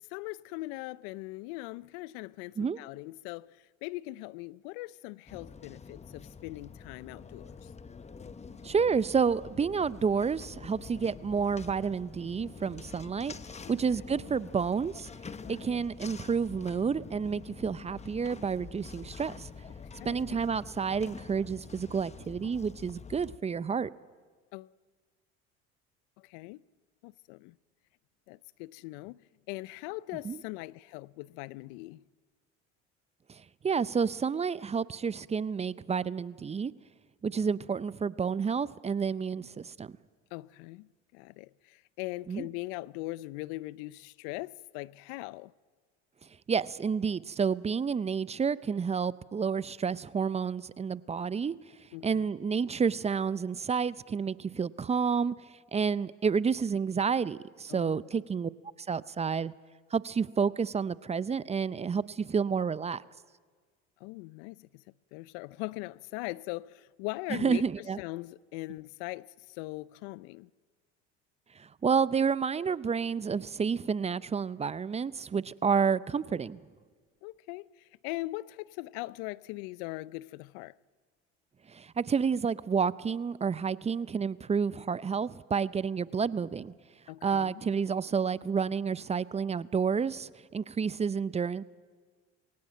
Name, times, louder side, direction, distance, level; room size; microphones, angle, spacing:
voice 1, 0.1-7.7 13.6-13.7 15.4-15.5 20.0-20.4 24.5-24.7 26.2-26.6 27.0-27.5 28.3-29.2 29.5-32.0 40.3-45.5 51.9-52.3 57.7-58.0 64.0-64.8 65.1-70.5 77.2-80.7 87.1-87.6, left 20 dB, 75° left, 0.5 m, -41 dB
sound 1, 5.3-23.4, left 5 dB, 20° left, 0.9 m, -47 dB
voice 2, 8.6-13.3 13.7-15.1 15.5-19.5 20.0-23.9 30.2-30.4 33.6-36.7 37.2-39.9 42.3-42.5 46.5-51.5 52.0-55.3 55.7-58.5 58.9-59.5 59.9-63.0 67.3-68.0 71.6-76.6 81.7-86.7 87.2-91.6, right 6 dB, 20° right, 0.5 m, -30 dB
22.0 x 18.0 x 7.5 m
supercardioid pair, 85°, 31 cm